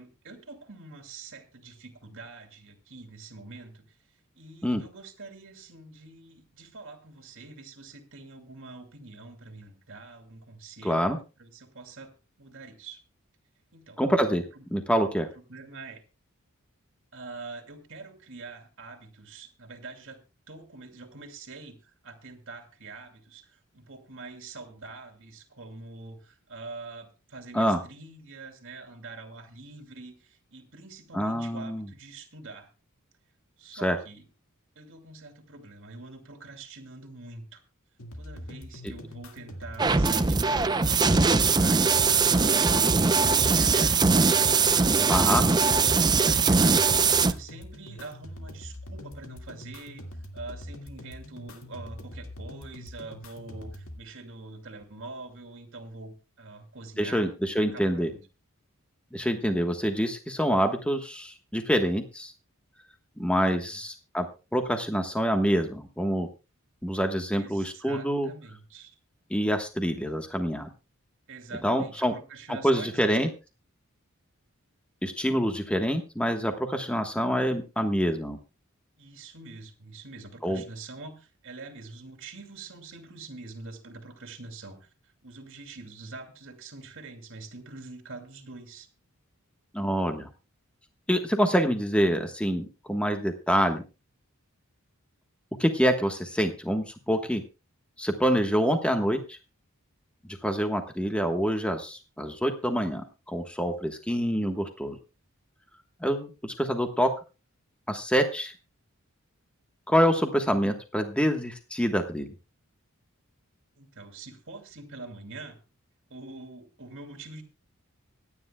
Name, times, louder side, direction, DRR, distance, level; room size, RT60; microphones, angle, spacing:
voice 1, 0.0-3.9 4.4-11.1 11.4-12.1 12.4-13.0 13.7-14.0 14.3-14.7 15.1-16.0 17.1-20.2 20.5-21.8 22.0-23.4 23.7-32.7 33.6-34.2 34.8-37.6 38.2-41.3 41.6-50.0 50.3-57.3 57.6-58.2 63.6-63.8 67.4-68.9 71.3-73.1 79.0-84.9 85.2-88.9 113.8-115.6 116.1-117.4, right 3 dB, 60° right, 5 dB, 2.4 m, -45 dB
voice 2, 10.8-11.2 14.0-14.4 14.7-15.3 27.5-27.8 31.1-31.9 33.7-34.0 45.1-45.4 57.0-58.1 59.1-62.3 63.2-64.3 64.5-66.3 66.8-68.3 69.3-70.7 71.6-72.1 72.5-73.3 75.0-78.4 80.4-80.6 89.7-90.3 91.1-93.8 95.6-97.4 98.0-99.4 100.4-105.0 106.0-107.1 107.9-108.5 109.9-112.3, equal, 5° left, 5 dB, 1.2 m, -26 dB
sound 1, 38.0-54.0, left 1 dB, 65° left, 2.0 m, -43 dB
sound 2, 39.8-47.3, right 4 dB, 20° right, 0.5 m, -21 dB
25.0 x 9.9 x 2.2 m, 0.30 s
head